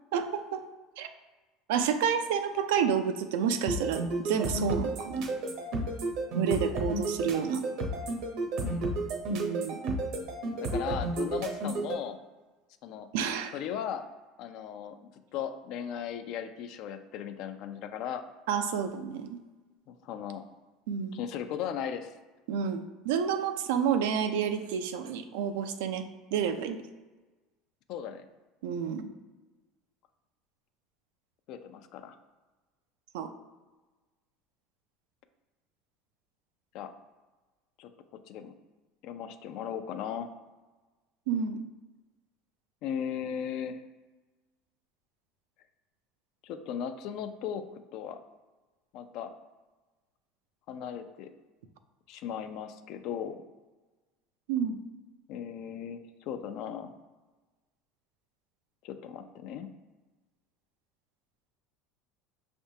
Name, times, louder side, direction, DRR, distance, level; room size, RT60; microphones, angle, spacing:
voice 1, 0.1-0.6 1.0-1.1 1.7-5.3 6.3-7.6 9.3-9.8 13.1-13.5 18.5-19.4 20.9-21.2 22.5-26.0 26.3-26.8 28.6-29.1 33.1-33.3 41.3-41.6 54.5-54.8, right 7 dB, 85° right, 8 dB, 0.4 m, -30 dB
sound 1, 3.7-11.9, right 2 dB, 65° right, 0.8 m, -31 dB
voice 2, 10.6-12.2 12.8-13.1 13.5-14.0 14.4-18.3 19.9-20.4 21.1-22.1 27.9-28.3 31.5-32.2 36.7-36.9 37.8-37.9 38.3-38.5 39.0-40.3 42.8-43.8 46.4-47.6 47.9-48.2 48.9-49.3 50.7-51.3 52.1-53.4 55.3-56.9 58.8-59.7, left 8 dB, 60° left, 9 dB, 0.4 m, -37 dB
5.8 x 3.4 x 2.7 m, 1.2 s
supercardioid pair, 120°, 0 cm